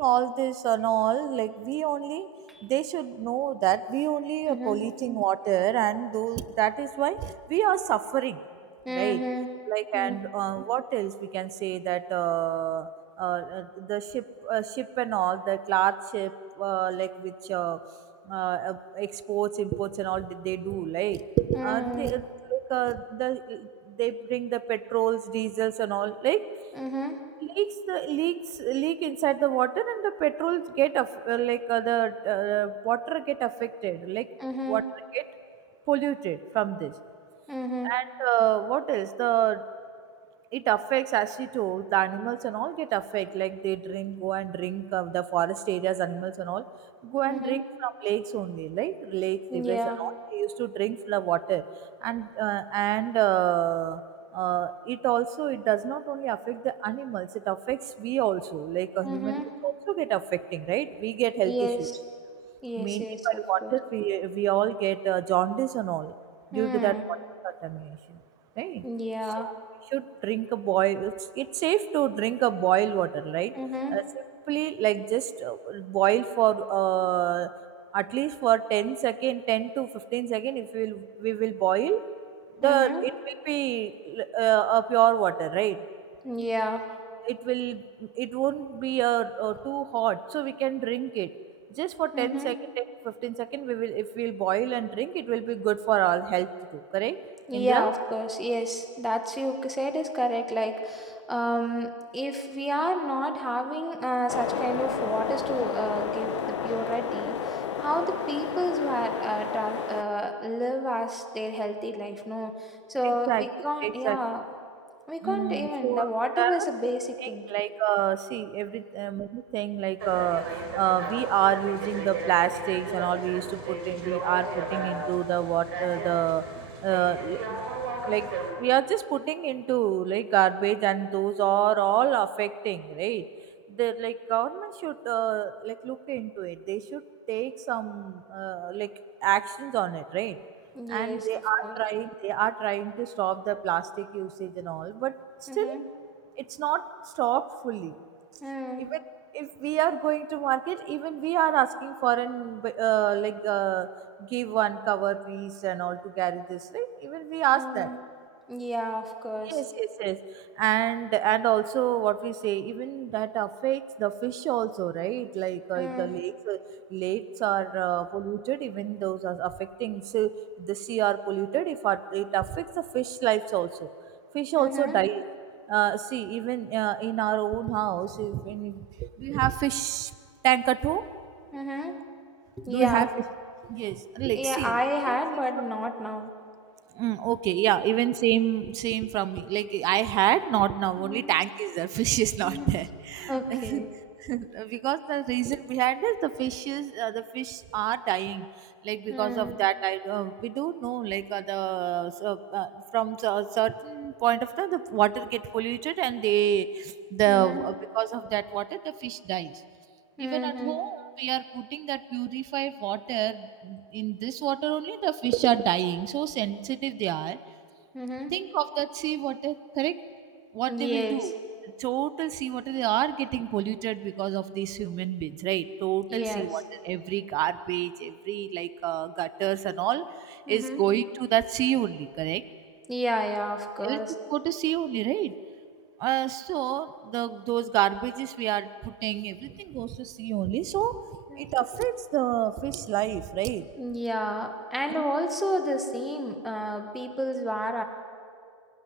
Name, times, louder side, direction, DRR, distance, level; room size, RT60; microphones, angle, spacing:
voice 1, 0.0-2.3 2.6-8.4 9.0-9.2 9.7-12.9 13.2-17.8 18.3-22.2 22.5-26.4 27.5-34.3 34.7-34.8 35.1-35.2 35.9-36.9 37.8-39.6 40.5-46.6 47.0-51.6 52.0-54.0 54.3-61.9 62.8-66.1 66.5-67.0 67.4-68.2 68.6-68.8 69.3-69.5 69.9-73.5 73.9-74.0 74.5-77.5 77.9-82.0 82.6-83.1 83.4-85.8 87.2-91.3 91.8-97.2 97.5-97.9 113.3-113.5 113.8-114.2 115.2-116.1 116.4-116.6 117.2-126.5 126.8-127.6 128.0-133.2 133.7-137.0 137.3-138.9 139.2-140.4 140.9-145.1 145.5-145.8 146.6-146.9 147.1-148.0 148.8-149.0 149.3-153.9 154.2-157.9 159.5-166.6 166.9-173.9 174.3-175.2 175.7-180.1 180.4-181.1 182.7-183.1 183.6-184.8 186.9-193.8 194.2-198.5 198.8-209.6 210.2-217.4 218.3-220.0 220.5-221.3 221.8-232.4 233.8-234.0 234.3-235.3 236.0-241.0 241.4-243.7, right 13 dB, 20° right, 17 dB, 0.6 m, -28 dB
voice 2, 4.5-4.8 8.8-9.5 9.9-10.2 21.5-22.1 26.7-27.2 34.4-34.8 37.5-37.9 47.2-47.6 49.5-50.0 59.0-59.5 61.4-61.8 62.6-63.2 63.6-63.7 66.5-67.0 68.8-69.5 73.5-74.0 82.6-83.0 86.2-86.8 92.1-92.5 97.5-114.4 115.1-117.5 140.7-141.7 145.5-145.8 148.4-148.9 157.5-158.0 158.5-159.6 165.7-166.1 174.6-175.0 181.5-182.0 182.6-183.1 184.3-186.3 191.0-191.3 192.4-192.7 193.2-193.9 199.1-199.6 207.3-207.6 210.2-210.8 217.9-218.3 220.7-221.3 226.1-226.6 230.5-230.8 232.9-234.1 241.3-241.5 243.8-247.8, equal, ahead, 5 dB, 1.5 m, -30 dB
sound 1, 104.3-110.0, left 8 dB, 65° left, 1.3 m, -31 dB
sound 2, 120.0-128.5, right 4 dB, 50° right, 4.3 m, -34 dB
22.5 x 18.0 x 9.9 m, 2.3 s
hypercardioid pair, 150°, 16 cm